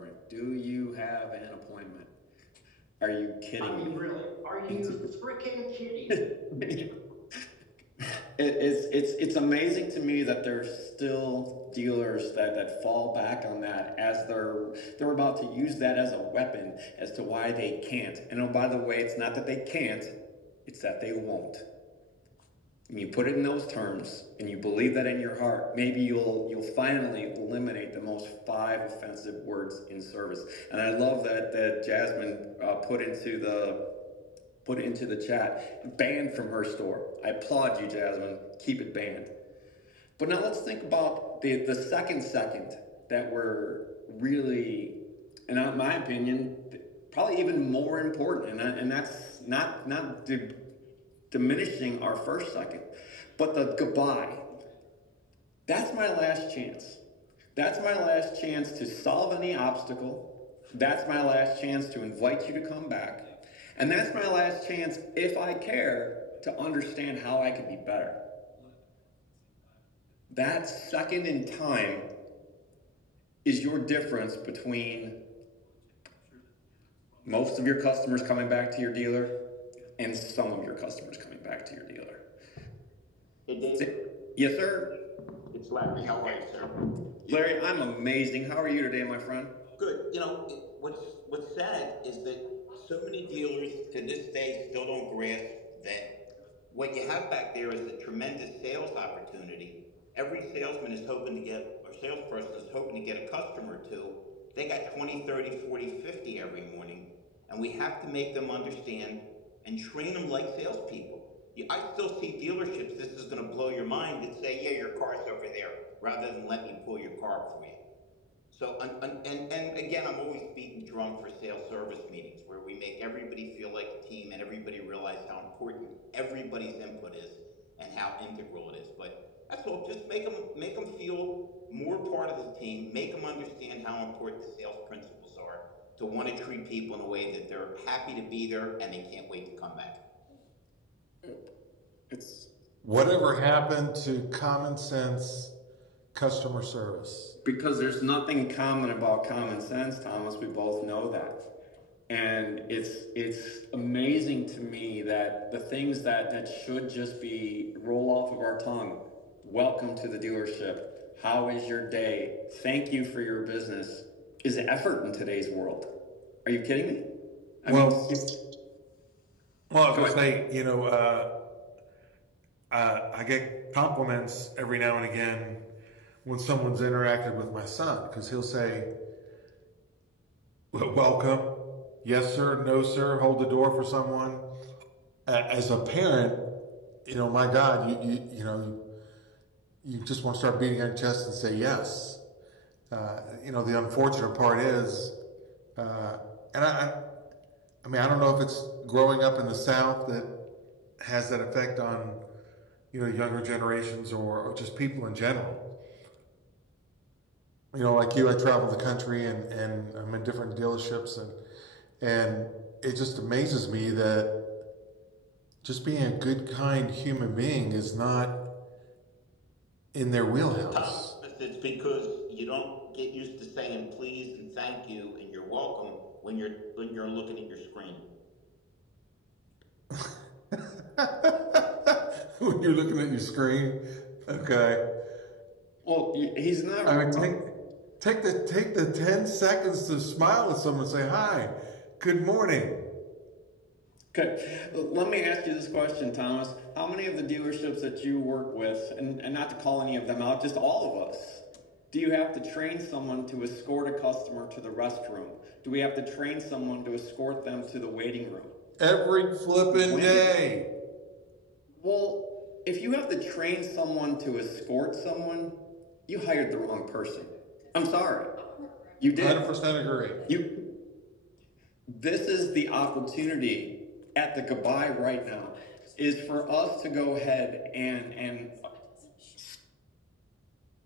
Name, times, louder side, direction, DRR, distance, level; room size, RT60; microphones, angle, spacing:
voice 1, 0.0-2.0 3.0-3.9 4.7-5.0 6.1-6.2 6.5-6.9 7.3-7.5 8.0-20.1 20.7-21.6 22.9-33.8 34.7-39.3 40.2-41.1 41.4-42.7 43.1-43.8 44.1-44.9 45.5-46.8 47.1-50.5 51.3-54.4 55.7-57.0 57.6-60.2 60.7-66.1 66.4-68.1 68.6-68.7 70.3-72.1 73.5-75.1 77.2-79.3 80.0-82.2 84.4-84.9 87.3-89.5 141.2-141.4 142.2-142.4 147.5-151.3 152.1-159.0 159.4-160.8 161.2-164.0 164.4-165.8 166.5-167.0 167.6-168.2 169.9-170.1 235.8-237.3 244.1-251.4 251.9-255.4 255.6-258.5 259.7-260.3 261.8-262.2 262.7-265.5 266.1-267.3 267.7-269.4 269.8-269.9 270.2-270.4 271.9-273.7 274.2-275.7 276.0-278.7 279.2-279.6, left 2 dB, 45° left, 4 dB, 0.6 m, -30 dB
voice 2, 3.6-5.0 5.2-6.2, equal, 75° right, -1 dB, 1.8 m, -36 dB
voice 3, 83.5-83.9 85.5-86.9 89.8-92.4 92.8-96.0 96.7-99.7 100.1-104.1 104.6-107.0 107.5-109.2 109.6-111.2 111.6-115.7 116.0-117.8 118.5-125.9 126.1-127.3 127.8-129.1 129.5-131.3 131.7-135.6 136.0-139.9 220.7-226.0 226.2-228.0, left 2 dB, 75° left, 3 dB, 0.9 m, -36 dB
voice 4, 142.8-145.5 146.2-147.3 167.7-167.9 169.7-171.3 172.7-173.4 173.7-175.6 176.3-178.8 180.7-181.5 182.0-184.4 185.3-186.3 187.1-188.7 189.8-192.2 192.9-195.1 195.8-196.2 196.5-196.9 197.8-200.3 201.0-202.2 202.9-205.6 207.7-211.7 212.0-212.5 212.8-214.3 215.6-218.3 219.9-220.7 229.9-230.1 230.5-230.7 231.0-234.0 234.3-234.8 236.9-237.3 238.0-241.5 242.0-242.8 258.8-260.6 269.2-270.2, right 3 dB, 55° right, 8 dB, 0.5 m, -27 dB
8.8 x 6.6 x 2.4 m, 1.4 s
head